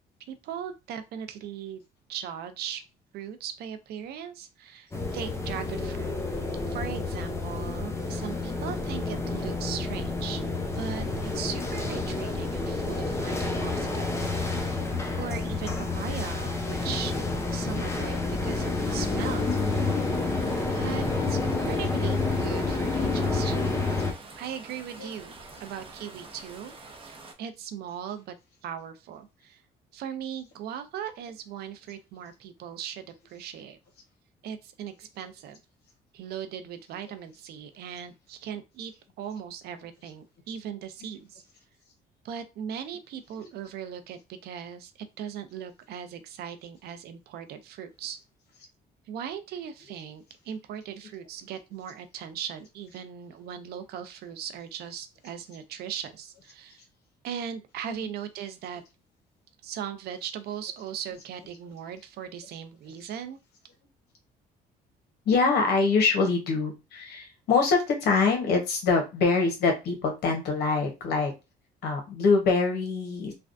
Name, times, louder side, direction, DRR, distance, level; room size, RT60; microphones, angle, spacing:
voice 1, 0.3-1.8 2.1-2.8 3.1-6.1 6.7-10.4 10.8-14.8 15.2-17.1 17.5-19.6 20.7-25.3 25.6-26.7 27.0-27.1 27.4-28.4 28.6-29.6 29.9-33.8 34.4-35.6 36.1-38.9 39.2-41.4 42.2-48.2 49.1-56.8 57.2-58.8 59.6-63.4, right 8 dB, 70° right, 10 dB, 0.5 m, -38 dB
sound 1, 4.9-24.1, left 3 dB, 15° left, 0.6 m, -29 dB
sound 2, 18.7-27.3, right 3 dB, 30° right, 0.7 m, -47 dB
voice 2, 65.2-71.3 71.8-73.3, left 4 dB, 75° left, 3 dB, 1.1 m, -25 dB
3.3 x 2.2 x 2.5 m, 0.26 s
cardioid pair, 110°, 17 cm